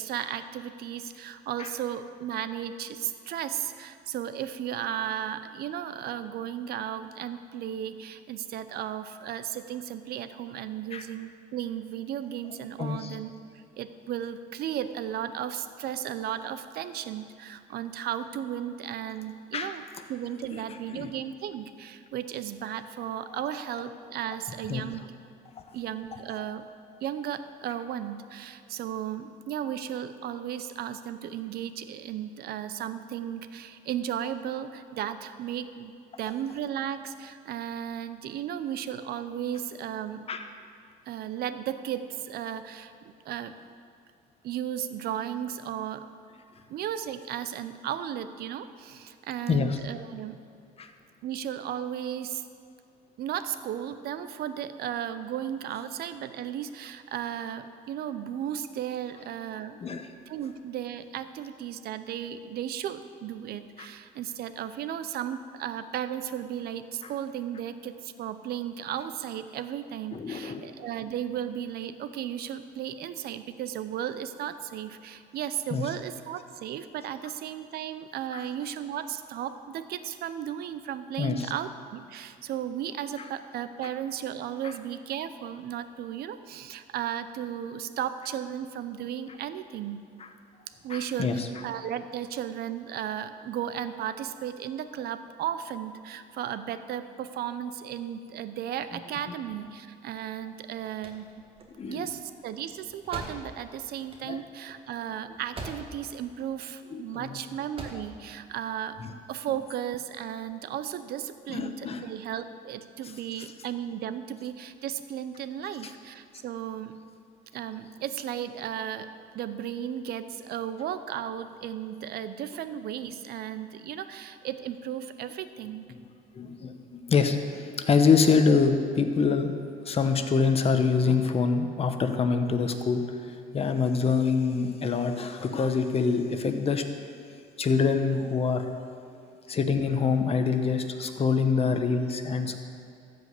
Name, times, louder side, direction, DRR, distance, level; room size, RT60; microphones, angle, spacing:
voice 1, 0.0-19.8 20.1-25.0 25.7-26.6 27.0-40.3 41.1-43.5 44.4-46.1 46.7-50.4 51.2-52.4 53.2-59.8 60.3-90.0 90.8-101.3 101.9-109.0 109.3-117.0 117.5-119.1 119.3-125.9, right 10 dB, 65° right, 11 dB, 0.7 m, -35 dB
voice 2, 12.8-13.2 19.5-19.7 20.5-20.6 20.9-21.1 24.7-24.8 40.3-40.4 49.5-49.8 50.8-50.9 59.8-60.0 63.8-63.9 67.0-67.1 70.1-70.6 75.7-75.9 78.3-78.4 81.2-81.5 83.2-83.3 90.9-91.5 101.8-102.1 104.2-104.4 106.9-107.4 109.0-109.1 111.5-112.0 115.8-115.9 125.9-126.0 126.3-129.5 129.8-136.8 137.6-138.7 139.5-142.6, left 5 dB, 35° left, 7 dB, 1.0 m, -25 dB
sound 1, 100.6-106.2 106.4-107.2 107.5-108.1, right 2 dB, 35° right, 1.7 m, -43 dB
14.0 x 5.2 x 8.2 m, 2.6 s
cardioid pair, 110°, 17 cm